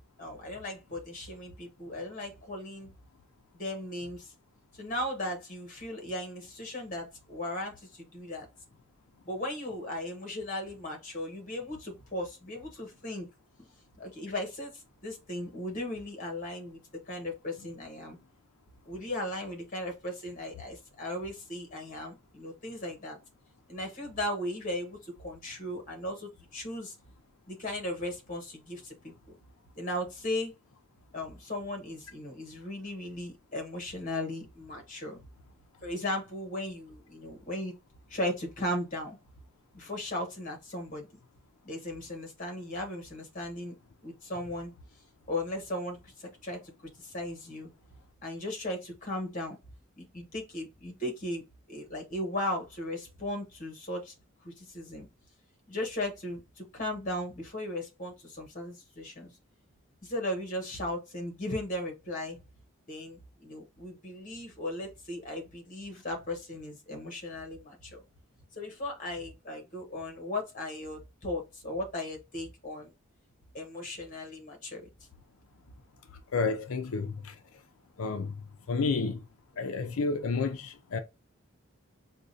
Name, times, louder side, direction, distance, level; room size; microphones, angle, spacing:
voice 1, 0.2-2.9 3.5-4.3 4.7-8.5 9.3-13.3 14.0-16.8 17.1-18.2 18.8-23.2 23.7-26.9 27.5-29.4 29.8-30.5 31.1-35.2 35.8-37.7 38.1-39.2 39.7-41.1 41.6-43.7 44.0-44.7 45.3-46.1 46.4-46.7 47.0-47.7 48.2-49.6 50.0-51.4 51.7-54.1 54.4-55.1 55.7-59.3 60.0-62.4 62.9-68.0 68.6-72.9 73.5-74.9, left 1 dB, 40° left, 1.2 m, -37 dB
voice 2, 76.3-77.3 78.0-78.3 78.7-79.2 79.6-81.0, left 4 dB, 90° left, 0.5 m, -30 dB
4.8 x 2.3 x 2.7 m
head